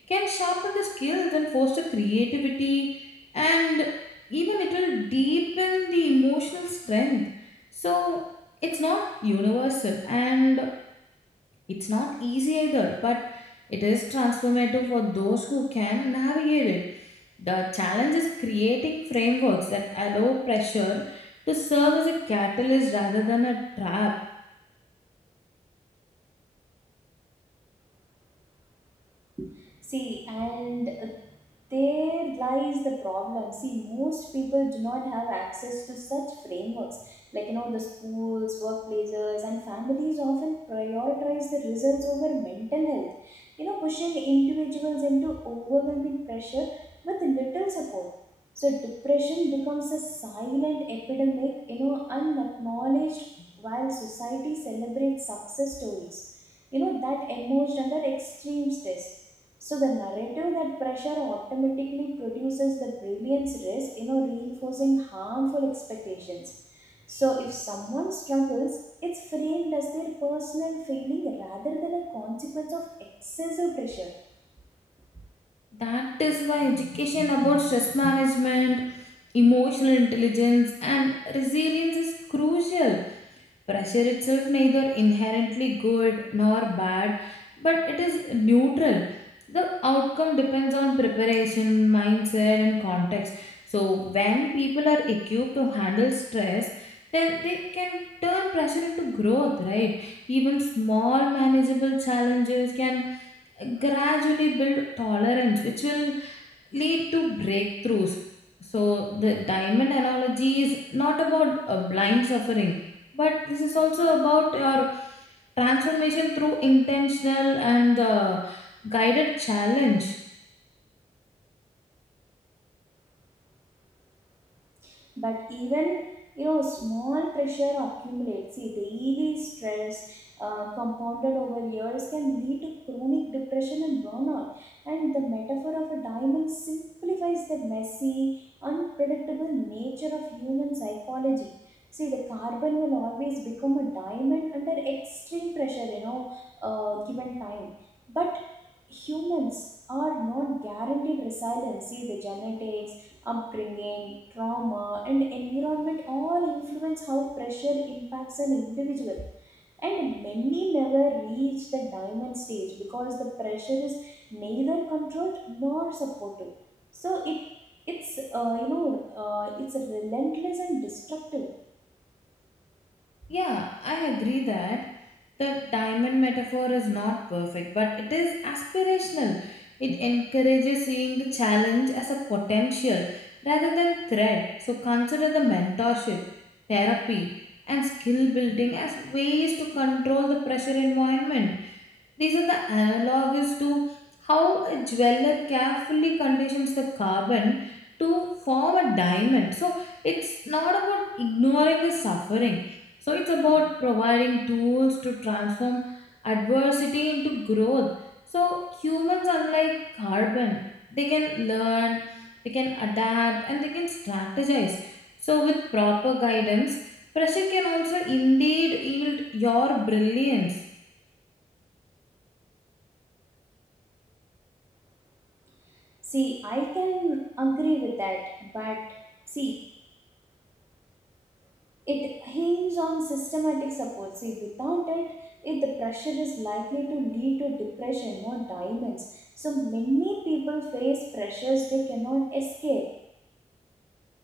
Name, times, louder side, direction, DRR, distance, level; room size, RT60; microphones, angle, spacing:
voice 1, 0.1-2.9 3.3-3.9 4.3-7.3 7.8-8.2 8.7-10.7 11.9-13.2 13.7-16.8 17.4-24.1 75.8-78.8 79.3-83.0 83.7-89.0 89.5-103.1 103.6-106.4 106.7-108.2 108.7-112.8 113.1-115.0 115.6-120.1 173.3-174.8 175.4-186.2 186.7-187.3 187.7-191.7 192.2-193.9 194.2-202.6 203.1-205.8 206.2-207.9 208.3-210.6 210.9-212.0 212.5-214.9 215.2-216.8 217.1-220.5, left 2 dB, 55° left, 0 dB, 0.9 m, -24 dB
voice 2, 29.9-31.1 31.7-48.1 48.6-53.2 53.6-56.2 56.7-59.1 59.6-66.4 66.7-68.8 69.0-74.1 124.8-126.0 126.3-141.5 141.9-147.7 148.1-148.4 148.9-149.6 149.9-152.9 153.2-159.2 159.8-166.5 166.9-167.4 167.9-171.5 226.1-228.8 229.3-229.6 231.9-235.1 235.4-239.0 239.4-242.9, right 1 dB, 20° right, -2 dB, 1.3 m, -29 dB
6.2 x 3.9 x 5.0 m, 0.84 s
wide cardioid pair, 75°, 13 cm